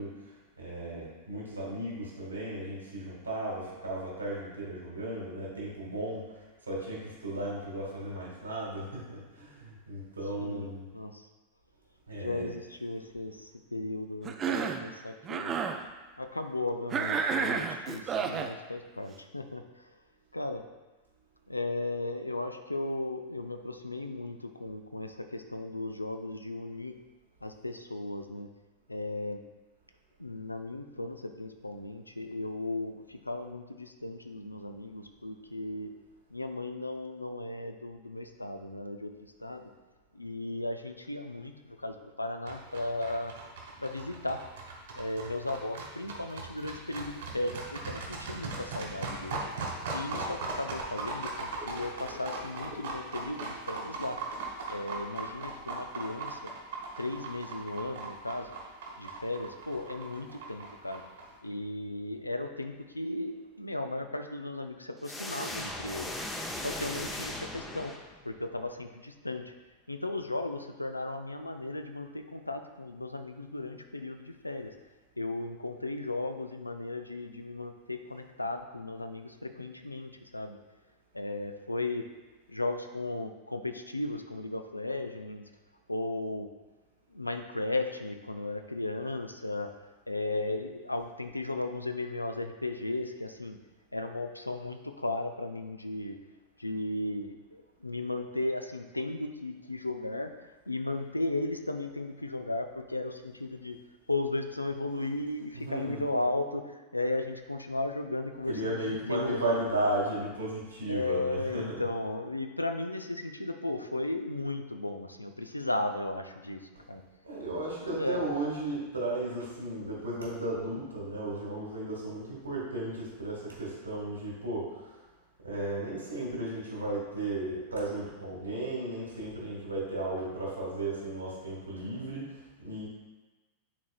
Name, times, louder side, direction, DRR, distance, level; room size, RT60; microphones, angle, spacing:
voice 1, 0.0-10.9 12.1-12.5 105.6-106.0 108.5-111.8 117.2-125.0 125.4-132.8, right 1 dB, 80° right, -4 dB, 1.9 m, -35 dB
voice 2, 10.4-11.3 12.1-15.5 16.2-20.0 20.3-20.6 21.5-27.0 27.4-28.5 28.9-29.4 30.2-35.9 36.3-39.1 39.4-39.7 40.1-43.4 43.8-44.5 45.0-49.4 49.9-54.2 54.7-56.5 57.0-58.5 59.0-61.0 61.4-66.1 66.6-67.9 68.2-69.5 69.9-74.7 75.2-80.6 81.1-82.1 82.5-85.5 85.9-86.5 87.1-89.7 90.1-93.6 93.9-96.2 96.6-100.3 100.7-103.8 104.1-109.5 110.9-117.0 117.8-118.2, left 2 dB, 85° left, 7 dB, 0.4 m, -35 dB
Cough, 14.3-14.9 15.2-15.8 16.9-18.5, right 6 dB, 25° right, 0.4 m, -31 dB
sound 1, 42.5-61.3, right 3 dB, 60° right, 1.5 m, -39 dB
sound 2, 65.0-68.4, left 1 dB, 10° left, 0.7 m, -38 dB
9.8 x 4.3 x 2.3 m, 1.2 s
figure-of-eight pair, 90°, 0 cm